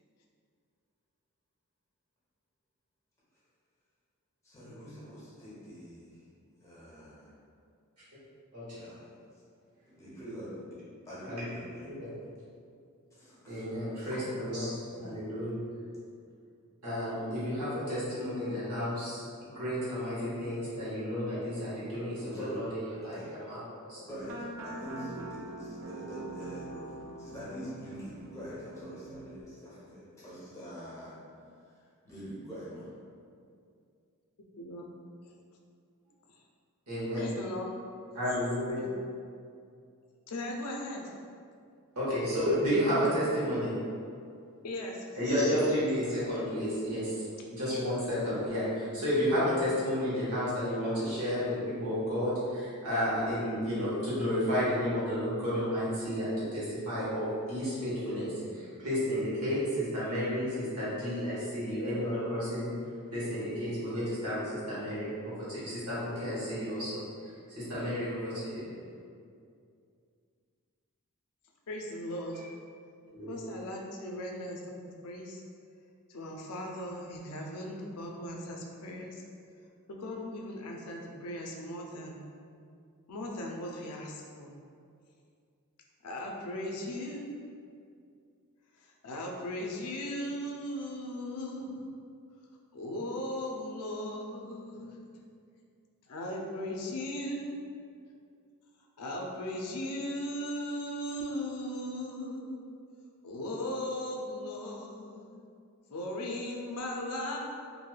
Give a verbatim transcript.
So we're supposed to take the uh, Vodka. the pretty like Advil, right? Yeah. And then trace the notes. Hallelujah. Um, if you have a testimony in the house, great and mighty things that you know that these are the doings of the So, Lord in your life, come out. right, I think so. The, uh, but uh, Sister D is blinking. Go ahead. I'm sorry, Sister D, Sister Funke or Sister Mary. Go ahead, ma. Praise the Amen. Lord. Hallelujah. Yeah, go ahead. Okay, so do you have a testimony? Yes, Yeah, please. just give me a second, please. Yes, just one second. Yeah. So if you have a testimony in the house that you want to share with the people of God, uh, in you know, to glorify the name of the Lord God Almighty and to testify of His faithfulness, please indicate. Sister Mary, Sister D, I see you. Any other person, please indicate. We're going to start with Sister Mary. Over to you, Sister Funke. I see you also. Sister Mary, over to you. Praise the Lord. First, I'd like to render a song of praise to our Father in heaven, the God who answers prayers, the God who even answered the prayers more than more than what we ask for. I'll praise you. I'll praise you. Oh Lord, I praise you. I'll praise you. Oh Lord, for in my life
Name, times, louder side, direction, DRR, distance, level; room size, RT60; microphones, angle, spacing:
voice 1, 4.4-6.2 6.6-7.3 8.7-9.0 9.9-10.8 11.1-11.9 13.1-13.6 13.9-14.2 14.9-15.2 22.2-22.6 23.0-23.3 24.0-26.7 27.2-31.2 32.0-32.9, equal, 15° left, -10 dB, 0.9 m, -44 dB
voice 2, 13.4-15.6 16.4-16.5 16.8-19.2 19.5-23.6 23.9-24.0 36.9-37.2 38.1-38.8 41.9-43.8 45.1-47.2 47.5-62.7 63.1-68.6 73.1-73.3, equal, 75° right, -9 dB, 1.2 m, -32 dB
sound 1, 24.2-29.4, right 2 dB, 60° right, 0.4 m, -43 dB
voice 3, 34.6-34.9 37.1-37.7 38.8-38.9 40.3-41.2 44.6-45.2 71.7-72.5 73.3-75.4 76.1-79.2 79.9-82.2 83.1-84.5 86.0-87.4 88.8-91.9 92.7-95.0 96.1-97.7 99.0-102.7 103.2-105.4 105.9-107.4, left 1 dB, 80° left, 0 dB, 0.4 m, -38 dB
3.1 x 2.6 x 2.2 m, 2.3 s
head